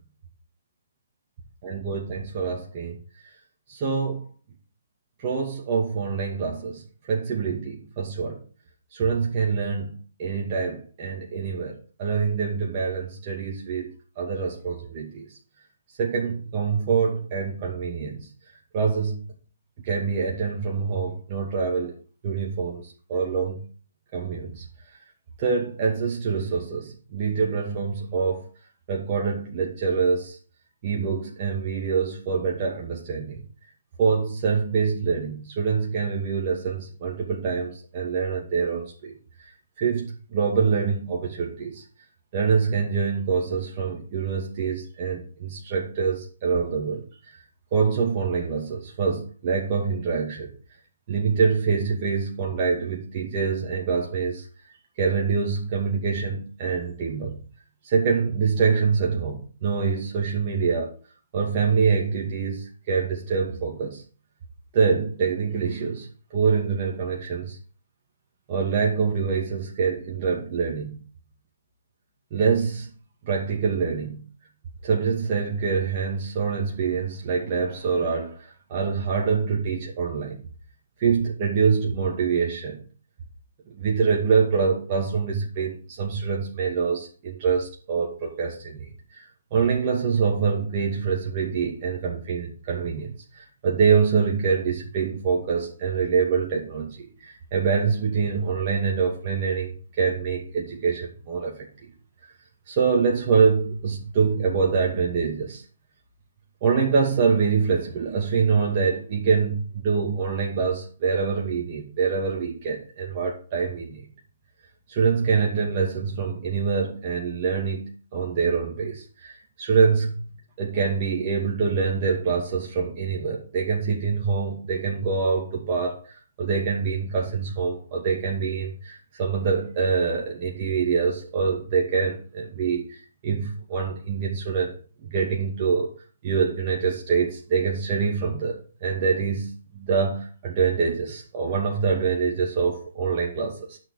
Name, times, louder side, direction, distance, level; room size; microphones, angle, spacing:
voice 1, 1.6-3.0 3.7-4.2 5.2-8.4 8.9-13.9 14.2-15.3 16.0-18.3 18.7-19.2 19.8-22.0 22.2-23.6 24.1-24.7 25.4-28.4 28.9-30.4 30.8-33.4 34.0-39.1 39.8-41.8 42.3-47.0 47.7-50.5 51.1-54.5 55.0-57.4 57.8-60.9 61.3-64.0 64.7-67.6 68.5-71.0 72.3-72.9 73.2-74.2 74.8-80.4 81.0-82.8 83.8-89.2 89.5-101.9 102.7-105.6 106.6-114.1 114.9-120.3 120.6-126.0 126.4-134.7 135.0-135.9 136.2-143.8, right 5 dB, 40° right, 2.3 m, -25 dB
10.5 x 6.7 x 4.9 m
figure-of-eight pair, 135°, 0 cm